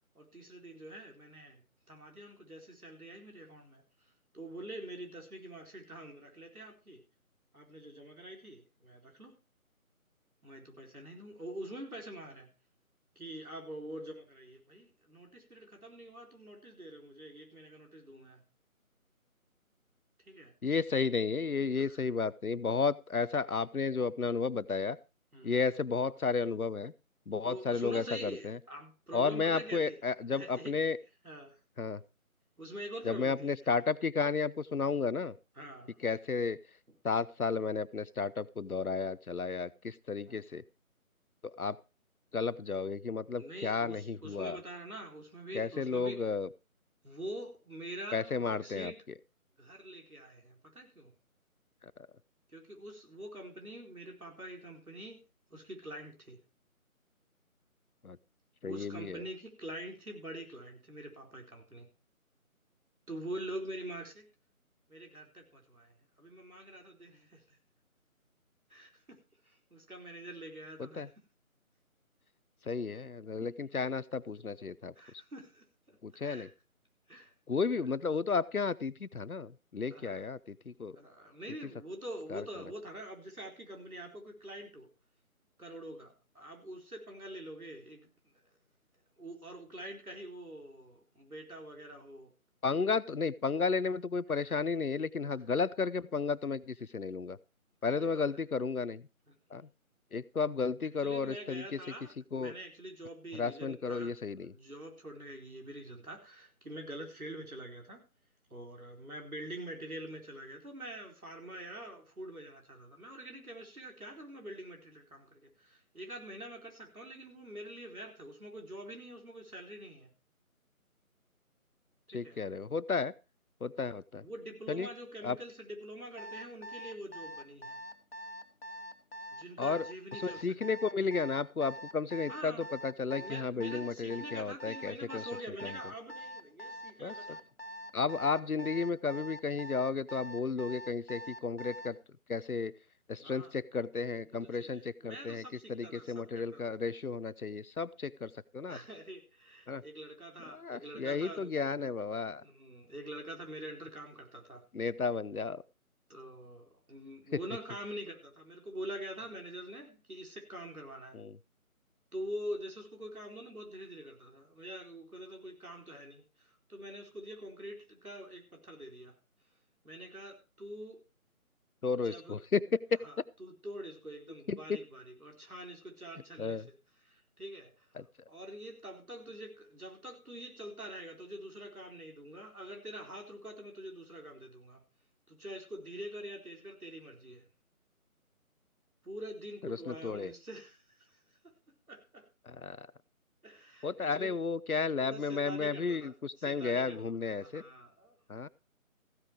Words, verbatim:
और तीसरे दिन जो है मैंने थमा दिया उनको। जैसे सैलरी आई मेरे अकाउंट में तो बोले मेरी दसवीं की मार्कशीट हम रख लेते हैं, आपकी आपने जो जमा कराई थी वह रख लो, मैं तो पैसे नहीं दूँ। उसमें भी पैसे मांग रहे हैं कि आप वो जमा कराइए। भाई नोटिस पीरियड खत्म नहीं हुआ, तुम नोटिस दे रहे हो मुझे, एक महीने का नोटिस दूँ मैं? ठीक है, ये सही नहीं है, ये ये सही बात नहीं। बहुत ऐसा आपने जो अपना अनुभव बताया, ये ऐसे बहुत सारे अनुभव हैं, बहुत सारे लोग ऐसा करते हैं। और मैं आपको जब अपने हाँ उसमें एक और जब मैं अपने स्टार्टअप की कहानी आपको सुनाऊंगा ना कि कैसे सात साल मैंने अपने स्टार्टअप को दोहराया चलाया किस तरीके से, तो आप कलप जाओगे कि मतलब नहीं, क्या उस, नहीं हुआ, बताया ना, उसमें भी, कैसे उसमें लोग भी वो मेरा पैसे मारते हैं आपके। घर लेके आए हैं, पता क्यों? आ, क्योंकि उस वो कंपनी मेरे पापा की कंपनी उसकी क्लाइंट थी। अच्छा, उस कंपनी की क्लाइंट थी, बड़ी क्लाइंट थी मेरे पापा की कंपनी। तो वो लोग मेरी मार्कशीट मेरे घर तक पहुंचवाए हैं। अभी मैं मांग रहा था देने उसका मैनेजर ले गया था। पता है सही है, लेकिन चाय नाश्ता पूछना चाहिए था आपको। पूछा है नहीं कोई भी, मतलब वो तो आपके यहाँ अतिथि था ना, लेके आया अतिथि को। नहीं नहीं वो तो वो तो वो था ना। अब जैसे आपकी कंपनी, आपको कोई क्लाइंट हो करोड़ों का, आप उससे पंगा ले लोगे एक, और वो क्लाइंट का ही वो बेटा वगैरह हो। पंगा तो नहीं, पंगा लेने में तो कोई परेशानी नहीं है, लेकिन हाँ गलत करके पंगा तो मैं किसी से नहीं लूंगा। पहले तो मैं गलती करूंगा नहीं। हाँ एक तो आप गलती करो और इस तरीके से किसी को हरासमेंट करो, ये सही नहीं। जॉब छोड़ने का ये भी रीजन था कि मैं गलत फील्ड में चला गया था और मैं बिल्डिंग मटेरियल में चला गया था। मैं फार्मा या फूड में जाना चाहता था। मैं ऑर्गेनिक केमिस्ट्री का क्या करूंगा बिल्डिंग मटेरियल काम करके? एक आध महीना मैं कर सकता हूँ, लेकिन वो मेरे लिए व्यर्थ है। उसमें कोई जॉब ही नहीं है, उसमें कोई सैलरी नहीं है। ठीक कह रहे हो, होता है होता है होता है। वो डिप्लोमा जो केमिकल से डिप्लोमा करते हैं उनके लिए वो जॉब बनी है, और उसमें सीखने को मिल गया ना आपको। आपको कम से कम इतना तो पता चला कि हाँ बिल्डिंग मटेरियल क्या होता है, कैसे कंस्ट्रक्शन काम करते हैं। बस अब आप जिंदगी में कभी भी कहीं जाओगे तो आप बोल दोगे कहीं से कि कंक्रीट का कैसे स्ट्रेंथ चेक करते हैं, कंप्रेशन चेक करते हैं, किस तरीके से मटेरियल का रेशियो होना चाहिए, सब चेक कर सकते हो ना। एक लड़का था, एक लड़का यही था, तो ज्ञान है बाबा। एक लड़का था मेरे अंडर काम करता था, नेता बन जाओ। तो वो ना काम नहीं करता था, मेरे को बोला गया था मैनेजर ने कि इससे काम करवाना है। तो वो जैसे उसको कोई काम दो ना बहुत धीरे धीरे करता था। भैया कहता था कोई काम तो है नहीं, तो मैंने उसको दिया कंक्रीट का एक पत्थर दे दिया। मैंने कहा तू तोड़ इसको, हाँ, तू तोड़ इसको एकदम बारीक बारीक और छान इसको चार छन्ने से, ठीक है? अच्छा। और ये तब तक तुझे, जब तक तू ये चलता रहेगा तुझे दूसरा काम नहीं दूंगा। अगर तेरा हाथ रुका तो मैं तुझे दूसरा काम दे दूंगा। तू चाहे इसको धीरे कर या तेज कर, तेरी मर्जी है। पूरा दिन उसमें तोड़े होता। अरे वो क्या है, लैब में मैं मैं भी कुछ टाइम गया घूमने ऐसे। हाँ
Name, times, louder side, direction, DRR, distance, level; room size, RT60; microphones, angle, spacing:
voice 1, 0.1-7.0 7.5-9.3 10.4-12.5 13.2-18.4 20.3-20.5 21.8-22.0 25.3-25.6 27.4-30.0 30.3-30.7 31.2-31.6 32.6-33.5 35.6-36.0 40.3-40.4 43.3-46.2 47.0-49.0 49.6-51.1 52.5-55.2 55.5-56.4 58.7-61.9 63.1-64.3 64.9-67.6 68.7-69.2 69.4-71.1 75.0-76.5 77.1-77.3 79.9-80.2 80.9-84.9 85.6-88.3 89.2-92.3 97.9-98.3 99.3-99.4 101.0-104.1 104.4-108.0 108.5-120.1 122.1-122.4 124.2-127.8 129.3-130.7 132.3-132.7 133.1-137.5 143.2-143.5 144.2-146.6 148.7-151.5 152.4-154.6 156.1-161.2 162.1-169.2 169.8-171.0 171.9-172.3 173.0-176.8 177.0-178.0 178.3-184.8 185.3-187.5 189.0-191.5 191.9-192.3 193.4-194.3 195.0-196.1 196.4-198.2, right 1 dB, 80° right, 2 dB, 4.4 m, -45 dB
voice 2, 20.6-25.0 25.4-26.9 27.3-28.6 29.1-31.0 31.8-32.0 33.0-35.4 36.0-36.6 37.0-40.6 41.4-41.8 42.3-44.6 45.5-46.5 48.1-48.9 58.0-58.2 58.6-59.2 70.8-71.1 72.6-74.9 76.0-76.5 77.5-81.0 82.3-82.5 92.6-97.4 97.8-99.0 99.5-99.7 100.1-101.8 102.3-102.6 103.3-104.5 122.1-123.1 123.6-124.3 124.7-124.9 125.2-125.4 129.6-129.9 130.2-135.2 135.6-135.8 137.0-137.4 137.9-142.0 142.3-142.7 143.1-145.4 145.7-148.8 149.7-149.8 150.5-152.4 154.7-155.6 161.1-161.4 171.8-173.0 174.5-174.8 176.4-176.7 178.0-178.1 189.6-190.3 192.5-192.9 193.8-197.6 198.3-198.5, left 5 dB, 80° left, 19 dB, 0.8 m, -33 dB
Alarm, 126.2-142.0, equal, 45° left, 1.8 m, -44 dB
15.5 x 8.6 x 4.7 m, 0.29 s
figure-of-eight pair, 160°, 43 cm